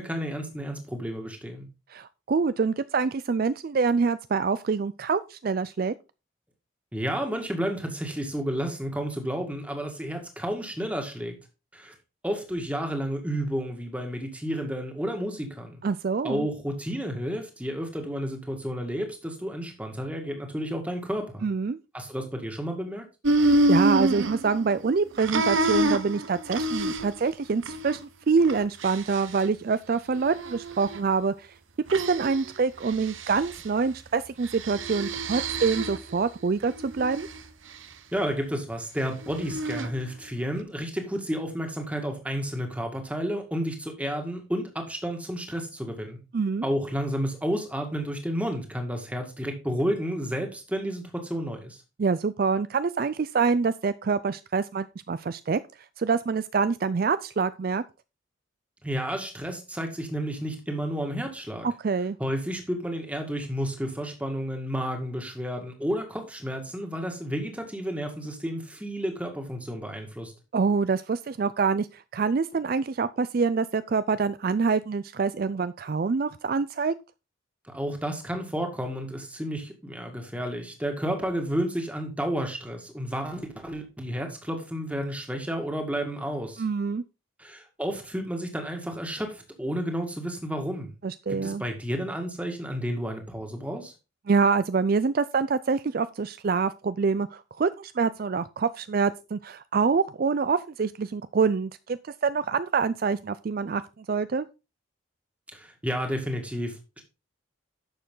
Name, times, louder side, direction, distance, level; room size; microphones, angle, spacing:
voice 1, 0.0-1.7 6.9-11.4 11.7-11.9 12.2-15.8 16.2-21.5 21.9-23.1 38.1-46.2 46.6-51.8 58.8-61.7 62.2-70.3 77.7-86.6 87.4-90.9 91.3-93.9 105.5-107.0, equal, 5° right, 2.0 m, -31 dB
voice 2, 1.9-5.9 15.8-16.5 21.4-21.8 23.4-28.0 28.3-31.5 31.9-37.3 46.3-46.7 52.0-55.6 56.0-57.8 61.6-62.2 70.5-76.9 86.6-87.0 91.0-91.6 94.3-104.5, right 5 dB, 45° right, 0.4 m, -26 dB
sound 1, 23.2-24.9 25.2-27.3 27.6-28.0 28.4-29.4 30.1-31.0 31.9-32.5 32.9-33.6 34.4-36.1 36.6-37.4 39.2-39.9, right 1 dB, 75° right, 1.1 m, -27 dB
11.0 x 6.9 x 3.8 m
head